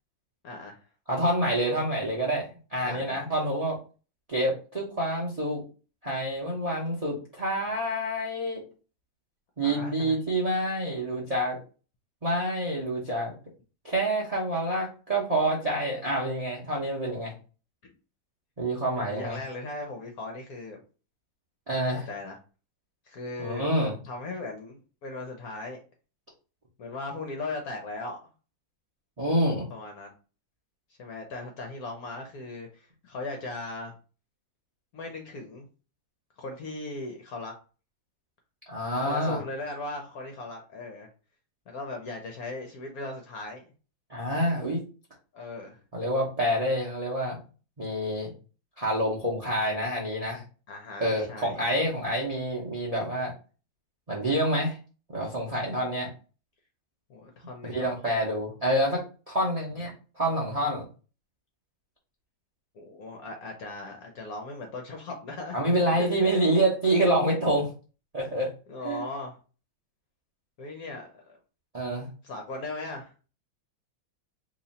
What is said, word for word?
อ่าอ่าเอาท่อนใหม่เลยท่อนใหม่เลยก็ได้อ่าอ่านี้นะท่อนฮุกก็เก็บทุกความสุขให้วันวันสุดท้ายยินดีอ่าที่ไม่รู้จักไม่รู้จักแค่คำว่ารักก็พอใจอ่าเป็นยังไงท่อนนี้มันเป็นยังไงมันมีความหมายยังไงอย่างแรกเลยถ้าให้ผมวิเคราะห์นี่คือเน่าสนใจออนะคืออืมทำให้เหมือนเป็นวันสุดท้ายเหมือนว่าพรุ่งนี้โลกจะแตกแล้วอืมประมาณนั้นใช่ไหมแต่จากที่ร้องมาก็คือเขาอยากจะไม่นึกถึงคนที่เขารักอ่เอาว่าสรุปาเลยแล้วกันว่าคนที่เขารักเออแล้วก็แบบอยากจะใช้ชีวิตเป็นวันสุดท้ายอ่าอุ้ยเออเขาเรียกว่าแปลได้เขาเรียกว่ามีคาลมคมคายนะอันนี้นะอ่าฮะเออขใช่องไอซ์ของไอซ์มีมีแบบว่าเหมือนพี่บ้างไหมแบบว่าสงสัยท่อนเนี้ยโหท่อนหนึ่งเหรอเดี๋ยวพี่ลองแปลดูเออเอาสักท่อนหนึ่งเนี่ยท่อนสองท่อนโหอาอาจจะอาจจะร้องไม่เหมือนต้นฉบับนะ เอาไม่เป็นไรพี่ไม่ซีเรียสพี่ก็ลองไม่ตรงเอออ๋อเฮ้ยเนี่ยเออสากลได้ไหมอ่ะ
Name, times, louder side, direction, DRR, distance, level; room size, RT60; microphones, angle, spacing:
voice 1, 0.4-0.8 2.8-3.3 9.6-10.1 18.9-20.8 21.8-22.4 23.0-23.7 24.1-25.8 26.8-28.2 29.7-30.1 31.0-33.9 34.9-35.7 36.4-37.5 39.0-41.1 41.7-43.6 45.3-45.8 50.7-51.6 57.1-58.0 62.7-65.6 66.0-66.4 68.7-69.4 70.6-71.4 72.2-73.1, left 2 dB, 65° left, 3 dB, 0.9 m, -38 dB
voice 2, 1.1-3.8 4.3-5.6 6.0-8.6 9.6-11.6 12.2-13.3 13.8-17.3 18.6-19.4 21.7-22.1 23.4-24.0 29.2-29.7 38.7-39.4 44.1-44.8 45.9-47.4 47.8-48.3 48.8-50.4 51.0-53.3 54.1-54.8 55.1-56.1 57.6-60.9 65.5-67.7 68.1-68.5 68.8-69.0 71.7-72.1, right 1 dB, 55° right, -3 dB, 0.4 m, -27 dB
3.0 x 2.7 x 4.0 m, 0.35 s
omnidirectional pair, 2.2 m